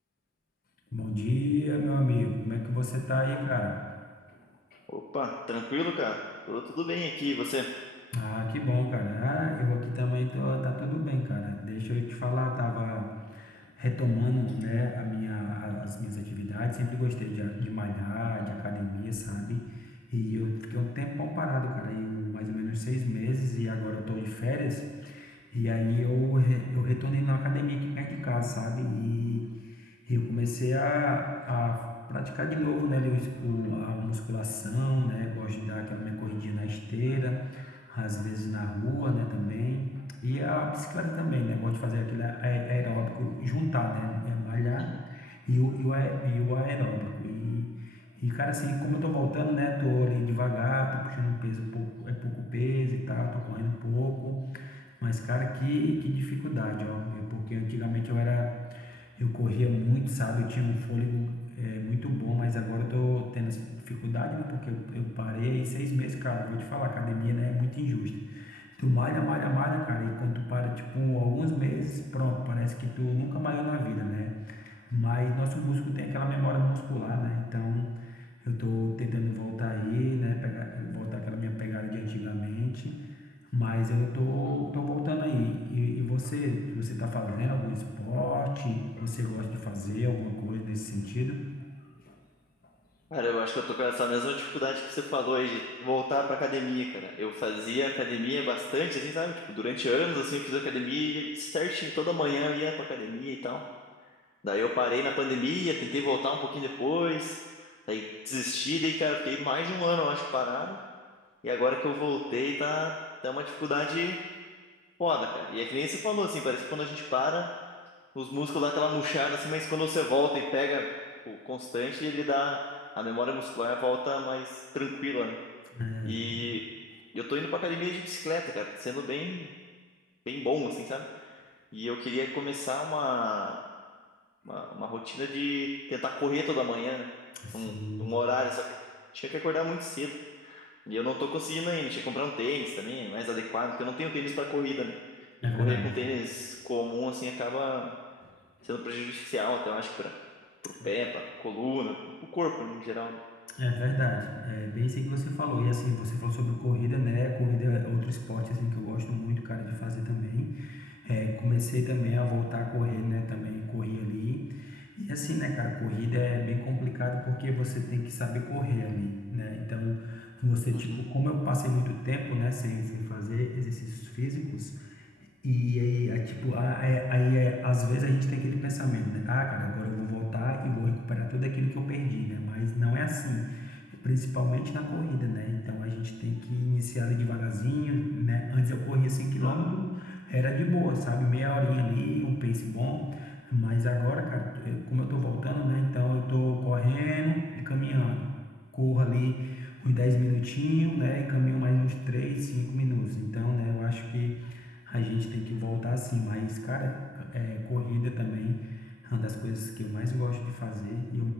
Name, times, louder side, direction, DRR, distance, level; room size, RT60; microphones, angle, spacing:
voice 1, 0.9-3.8 4.3-4.4 4.7-4.8 8.1-83.2 83.5-91.5 92.1-92.2 125.8-126.4 137.4-138.1 145.4-145.9 148.6-148.7 150.8-150.9 153.5-175.1 175.4-198.3 198.7-211.3, left 2 dB, 45° left, 4 dB, 0.8 m, -30 dB
voice 2, 4.9-6.2 6.5-7.7 93.1-103.6 104.4-110.8 111.4-112.9 113.2-114.2 115.0-117.8 118.2-120.9 121.3-125.3 126.1-126.6 127.1-129.5 130.3-131.4 131.7-133.7 134.5-137.1 137.5-138.8 139.1-140.1 140.4-145.3 145.5-147.9 148.6-150.1 150.6-151.9 152.3-153.2 170.7-171.0 189.4-189.7, left 3 dB, 30° left, 2 dB, 0.3 m, -31 dB
7.3 x 5.9 x 5.4 m, 1.5 s
head